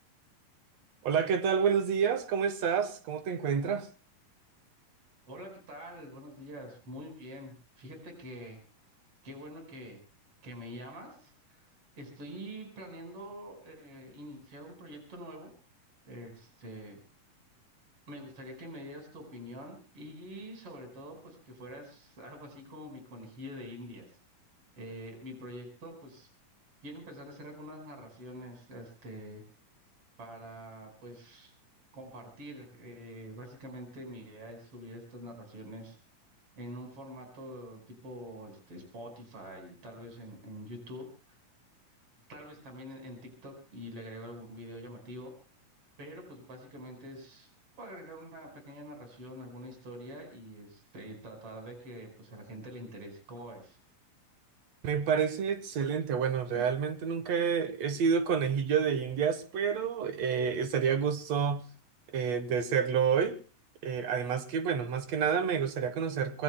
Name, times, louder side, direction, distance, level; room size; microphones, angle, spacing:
voice 1, 1.0-3.9 54.8-61.7 62.1-63.4 63.8-66.4, right 7 dB, 65° right, 2.1 m, -29 dB
voice 2, 5.3-8.6 9.2-10.0 10.4-11.7 11.9-15.5 16.0-17.0 18.1-24.1 24.8-26.3 26.8-29.4 30.2-31.5 31.9-36.0 36.6-41.1 42.3-45.3 46.0-47.5 47.8-53.8, equal, 45° right, 6.1 m, -45 dB
26.0 x 21.5 x 2.2 m
omnidirectional pair, 3.7 m